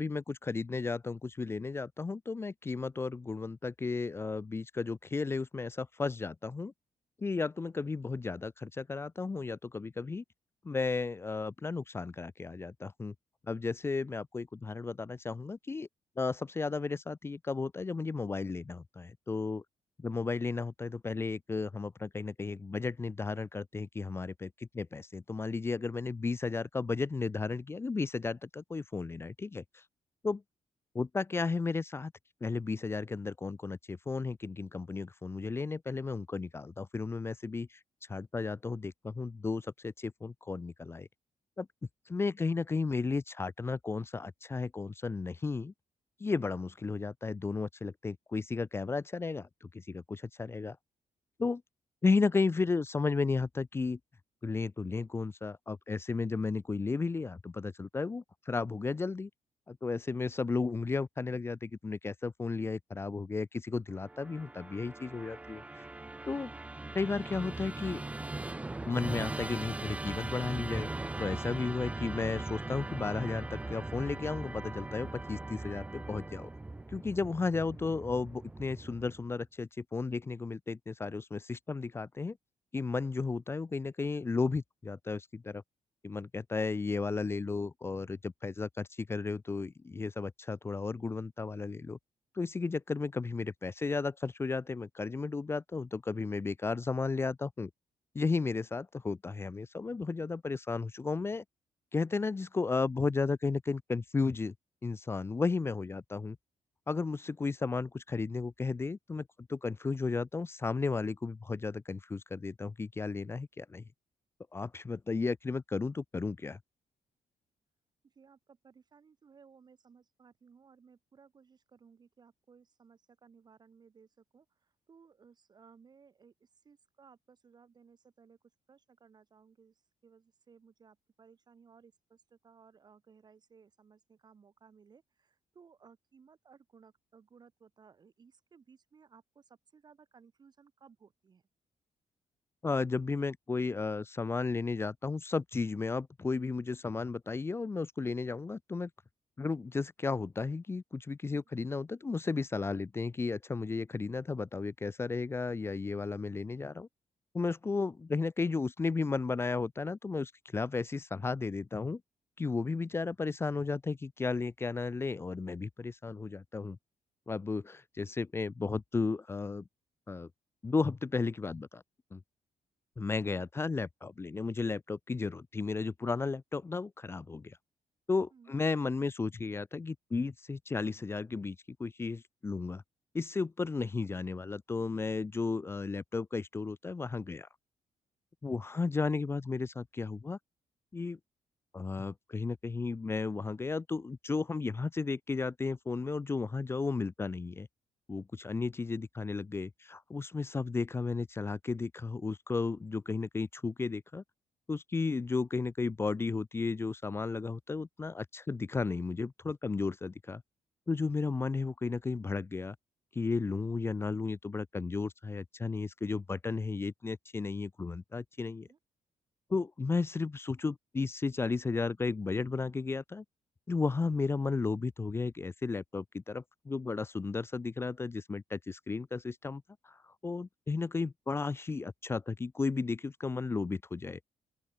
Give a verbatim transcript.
भी मैं कुछ खरीदने जाता हूँ, कुछ भी लेने जाता हूँ, तो मैं कीमत और गुणवत्ता के अ, बीच का जो खेल है, उसमें ऐसा फँस जाता हूँ कि या तो मैं कभी बहुत ज़्यादा खर्चा कराता हूँ या तो कभी-कभी मैं अ, अपना नुकसान करा के आ जाता हूँ। अब जैसे मैं आपको एक उदाहरण बताना चाहूँगा कि अ, सबसे ज़्यादा मेरे साथ ये कब होता है, जब मुझे मोबाइल लेना होता है। तो जब मोबाइल लेना होता है, तो पहले एक हम अपना कहीं न कहीं एक बजट निर्धारण करते हैं कि हमारे पे कितने पैसे हैं। तो मान लीजिए अगर मैंने बीस हज़ार का बजट निर्धारण किया कि बीस हज़ार तक का कोई फ़ोन लेना है, ठीक है? तो होता क्या है मेरे साथ कि पहले बीस हज़ार के अंदर कौन-कौन अच्छे फ़ोन हैं, किन-किन कंपनियों के फ़ोन मुझे लेने हैं, पहले मैं उनको निकालता हूँ। फिर उनमें में से भी छाँटता जाता हूँ, देखता हूँ दो सबसे अच्छे फ़ोन कौन निकल आए। अब इसमें कहीं न कहीं मेरे लिए छाँटना कौन-सा अच्छा है, कौन-सा नहीं, ये बड़ा मुश्किल हो जाता है। दोनों अच्छे लगते हैं, किसी का कैमरा अच्छा रहेगा, तो किसी का कुछ अच्छा रहेगा। तो कहीं न कहीं फिर समझ में नहीं आता कि लें तो लें कौन-सा? अब ऐसे में जब मैंने कोई ले भी लिया तो पता चलता है वो खराब हो गया जल्दी। अ, तो ऐसे में सब लोग उँगलियाँ उठाने लग जाते हैं कि तुमने कैसा फ़ोन लिया है, खराब हो गया है। किसी को दिलाता भी हूँ तब भी यही चीज़ हो जाती है। तो कई बार क्या होता है कि मन में आता है कि नहीं थोड़ी कीमत बढ़ा ली जाए। तो ऐसा भी हुआ है कि मैं सोचता हूँ कि बारह हज़ार तक का फ़ोन लेके आऊँगा, पता चलता है वो पच्चीस तीस हज़ार पे पहुँच जाओ। क्योंकि जब वहाँ जाओ तो अ, ब इतने सुंदर-सुंदर, अच्छे-अच्छे फ़ोन देखने को मिलते हैं, इतने सारे उसमें सिस्टम दिखाते हैं कि मन जो होता है वो कहीं न कहीं लोभित हो जाता है उसकी तरफ। कि मन कहता है ये वाला ले लो और जब पैसा खर्च ही कर रहे हो तो ये सब अच्छा थोड़ा और गुणवत्ता वाला ले लो। तो इसी के चक्कर में कभी मेरे पैसे ज़्यादा खर्च हो जाते हैं, मैं कर्ज़ में डूब जाता हूँ, तो कभी मैं बेकार सामान ले आता हूँ। यही मेरे साथ होता है हमेशा, मैं बहुत ज़्यादा परेशान हो चुका हूँ। मैं कहते हैं ना जिसको अ, बहुत ज़्यादा कहीं न कहीं कन्फ्यूज़ इंसान, वही मैं हो जाता हूँ। अगर मुझसे कोई सामान कुछ खरीदने को कह दे, तो मैं खुद तो कन्फ्यूज़ हो जाता हूँ, सामने वाले को भी बहुत ज़्यादा कन्फ्यूज़ कर देता हूँ कि क्या लेना है, क्या नहीं। तो आप ही बताइए आखिर मैं करूँ तो करूँ क्या? जी, आपका परेशानी जो है वो मैं समझ पा रही हूँ और मैं पूरा कोशिश करूँगी कि आपको इस समस्या का निवारण मैं दे सकूँ। तो इस अ, मैं अ, इस चीज़ का आपका सुझाव देने से पहले कुछ प्रश्न करना चाहूँगी जिसकी वजह से मुझे आपकी परेशानी और स्पष्टता और अ, गहराई से समझने का मौका मिले। तो अ, कीमत और गुणक अ, गुणवत्ता अ, इसके बीच में आपको सबसे ज़्यादा कन्फ्यूज़न कब होती है? अ, जब भी मैं कोई अ, सामान लेने जाता हूँ सब चीज़ में, आप कोई भी मुझे सामान बताइए और मैं उसको लेने जाऊँगा तो मैं अगर जैसे क्या होता है कि कुछ भी किसी को खरीदना होता है तो मुझसे भी सलाह लेते हैं कि अच्छा मुझे ये खरीदना था बताओ ये कैसा रहेगा या ये वाला मैं लेने जा रहा हूँ। तो मैं उसको कहीं न कहीं जो उसने भी मन बनाया होता है ना तो मैं उसके खिलाफ ऐसी सलाह दे देता हूँ कि वो भी बेचारा परेशान हो जाता है कि क्या लें, क्या ना लें और मैं भी परेशान हो जाता हूँ। अब जैसे मैं बहुत अ अ, दो हफ्ते पहले की बात बताता हूँ। मैं गया था लैपटॉप लेने, मुझे लैपटॉप की ज़रूरत थी, मेरा जो पुराना लैपटॉप था वो खराब हो गया। तो हुँ, मैं मन में सोच के गया था कि तीस से चालीस हज़ार के बीच की कोई चीज़ लूँगा, इससे ऊपर नहीं जाने वाला। तो मैं जो अ, लैपटॉप का स्टोर होता है वहाँ गया। वहाँ जाने के बाद मेरे साथ क्या हुआ कि अ, कहीं न कहीं मैं वहाँ गया तो जो हम यहाँ से देख के जाते हैं फ़ोन में और जो वहाँ जाओ वो मिलता नहीं है। वो कुछ अन्य चीज़ें दिखाने लग गए। उसमें सब देखा मैंने चला के देखा, उसका जो कहीं न कहीं छू के देखा, तो उसकी जो कहीं न कहीं बॉडी होती है, जो सामान लगा होता है, उतना अच्छा दिखा नहीं मुझे, थोड़ा कमज़ोर-सा दिखा। तो जो मेरा मन है वो कहीं न कहीं भड़क गया कि ये लूँ या ना लूँ, ये तो बड़ा कमज़ोर-सा है, अच्छा नहीं है, इसके जो बटन हैं ये इतने अच्छे नहीं है, गुणवत्ता अच्छी नहीं है। तो मैं सिर्फ़ सोचो तीस से चालीस हज़ार का एक बजट बना के गया था। फिर वहाँ मेरा मन लोभित हो गया एक ऐसे लैपटॉप की तरफ जो बड़ा सुंदर-सा दिख रहा था, जिसमें टच स्क्रीन का सिस्टम था और कहीं न कहीं बड़ा ही अच्छा था कि कोई भी देखे उसका मन लोभित हो जाए।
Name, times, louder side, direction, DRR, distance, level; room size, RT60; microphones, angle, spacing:
voice 1, 0.0-6.7 7.2-10.2 10.6-13.1 13.5-15.9 16.2-19.6 20.0-29.6 30.2-30.4 30.9-32.1 32.4-37.8 38.1-41.1 41.6-41.7 42.1-45.7 46.2-50.8 51.4-51.6 52.0-54.0 54.4-59.3 59.7-65.9 66.3-66.5 66.9-68.0 68.9-70.9 71.2-76.5 76.9-82.4 82.7-85.6 86.0-92.0 92.4-97.7 98.1-101.4 101.9-104.5 104.8-106.4 106.9-113.8 114.5-116.6 142.6-148.9 149.4-156.9 157.3-162.0 162.4-166.8 167.3-169.6 170.1-170.3 170.6-171.8 172.1-172.2 173.0-177.6 178.1-182.8 183.1-187.5 188.4-190.4 190.9-191.2 191.7-197.7 198.1-204.2 204.7-210.4 210.9-212.8 213.1-218.7 219.5-223.2 223.7-229.6 229.9-230.0 230.2-234.2, left 4 dB, 20° left, 0.6 m, -34 dB
Musical instrument, 64.0-79.3, right 2 dB, 10° right, 0.8 m, -40 dB
voice 2, 118.0-128.4 128.7-141.4 151.3-151.4 162.9-163.0 178.3-178.6 188.5-188.8 218.4-218.8, right 6 dB, 35° right, 7.9 m, -61 dB
open air
cardioid pair, 155°, 12 cm